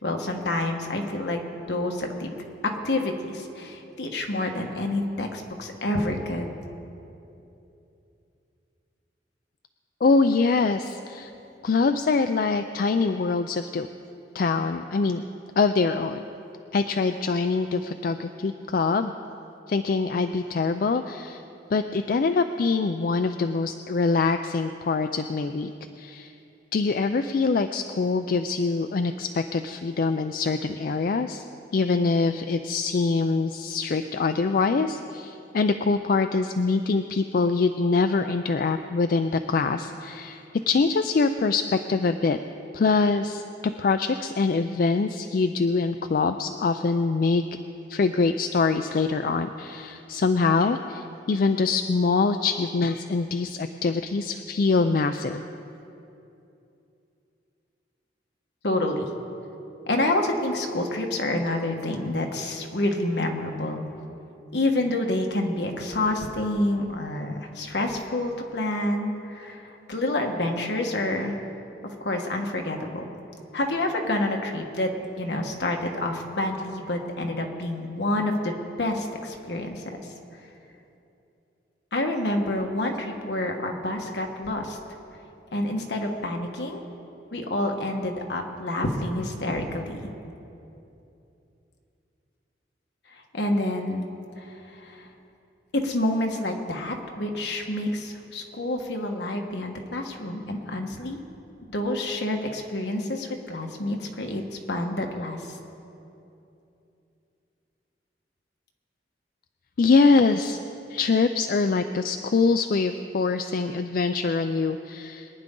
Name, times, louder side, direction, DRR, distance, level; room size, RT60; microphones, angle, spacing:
voice 1, 0.0-2.3 2.6-6.5 58.6-59.1 59.9-63.8 64.5-71.4 71.8-73.0 73.5-74.9 75.2-80.0 81.9-84.8 85.5-86.8 87.3-90.1 93.1-94.1 94.4-95.1 95.7-101.2 101.7-104.4 104.7-105.6, left 1 dB, 75° left, 2 dB, 1.4 m, -28 dB
voice 2, 10.0-11.3 11.6-13.9 14.3-15.2 15.6-16.2 16.7-19.1 19.7-21.4 21.7-25.7 26.0-26.3 26.7-31.4 31.7-42.4 42.7-43.4 43.8-47.4 47.9-55.4 109.8-110.6 110.9-115.3, left 4 dB, 55° left, 8 dB, 0.4 m, -24 dB
22.5 x 10.0 x 3.8 m, 2.8 s
head